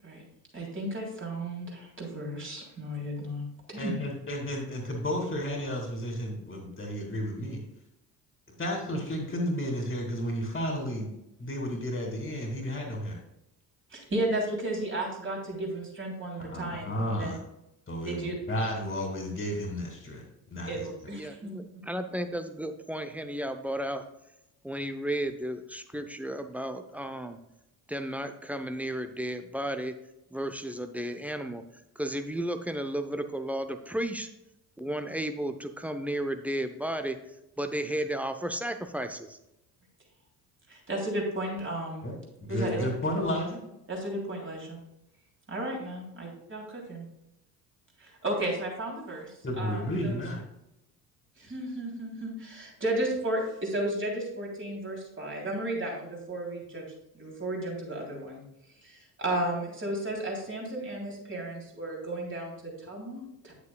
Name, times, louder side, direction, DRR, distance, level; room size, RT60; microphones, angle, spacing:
voice 1, 0.5-4.0 13.9-17.3 18.0-18.4 20.6-21.5 40.7-42.1 42.5-42.9 43.9-44.8 45.5-47.1 48.0-50.1 51.4-56.8 57.1-58.4 58.8-63.5, right 1 dB, 25° right, -1 dB, 3.2 m, -34 dB
voice 2, 3.8-7.6 8.5-11.1 11.4-13.2 16.4-17.4 17.9-20.2 20.5-20.9 42.0-42.2 42.4-43.6 49.4-50.4, equal, 20° left, 0 dB, 2.2 m, -32 dB
voice 3, 21.1-24.0 24.6-27.4 27.9-29.9 30.3-31.6 32.0-34.3 34.8-37.2 37.6-39.4, right 1 dB, 5° right, 7 dB, 0.6 m, -33 dB
9.4 x 8.2 x 2.3 m, 0.86 s
figure-of-eight pair, 55°, 47 cm